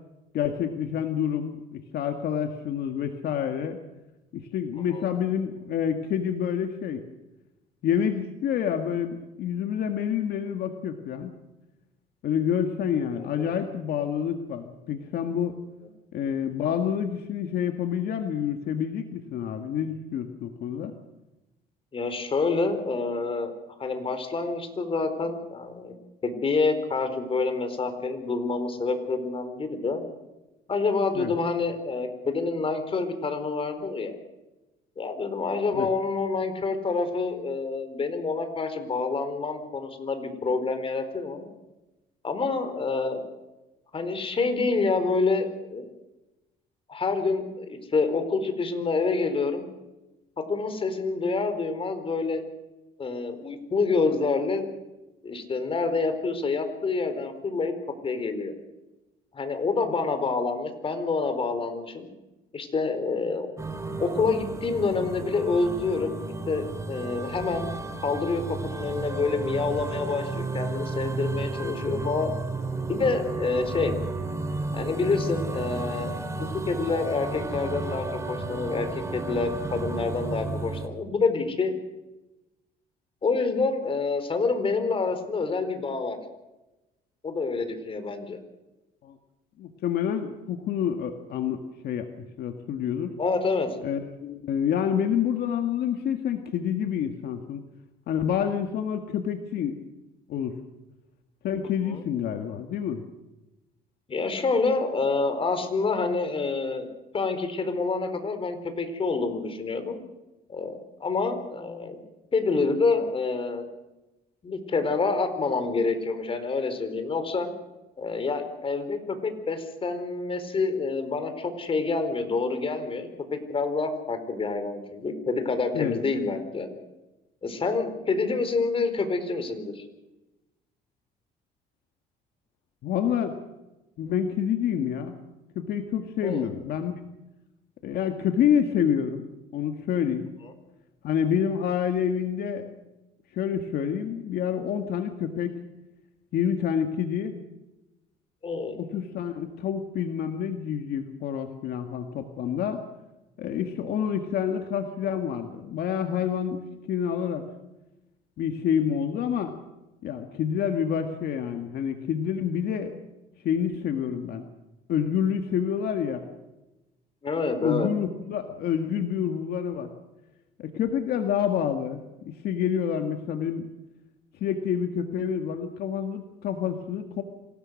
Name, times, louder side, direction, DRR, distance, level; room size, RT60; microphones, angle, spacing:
voice 1, 0.3-3.8 4.3-7.0 7.8-11.3 12.2-15.5 16.1-20.9 31.1-31.3 35.7-35.9 89.0-89.2 89.6-93.1 93.8-97.6 98.1-99.8 100.3-100.6 101.4-103.0 125.7-126.0 132.8-133.4 134.0-135.1 135.6-136.9 137.8-139.3 139.5-140.3 141.0-142.7 143.3-145.6 146.3-147.3 148.8-152.8 153.4-157.4 158.4-159.6 160.0-162.9 163.4-164.4 164.9-166.3 167.6-169.9 170.6-173.7 174.4-177.2, left 8 dB, 70° left, 6 dB, 1.9 m, -28 dB
voice 2, 13.2-13.5 21.9-23.5 23.8-25.9 26.2-30.0 30.7-34.2 35.0-41.5 42.2-43.2 43.9-45.9 46.9-49.7 50.4-52.4 53.0-54.7 55.2-57.7 58.0-58.5 59.3-62.1 62.5-63.5 64.0-66.2 66.5-67.7 68.0-72.3 72.9-73.9 74.7-76.1 76.7-81.7 83.2-86.2 87.2-88.4 93.2-93.8 101.8-102.1 104.1-106.9 107.1-110.0 110.5-112.0 112.3-113.7 114.4-117.5 118.0-126.7 127.4-129.8 136.2-136.5 148.4-148.8 167.2-167.9, left 4 dB, 35° left, 8 dB, 4.3 m, -27 dB
sound 1, 63.6-80.9, right 3 dB, 15° right, 2.7 m, -33 dB
26.0 x 17.5 x 6.4 m, 1.0 s
cardioid pair, 110°, 17 cm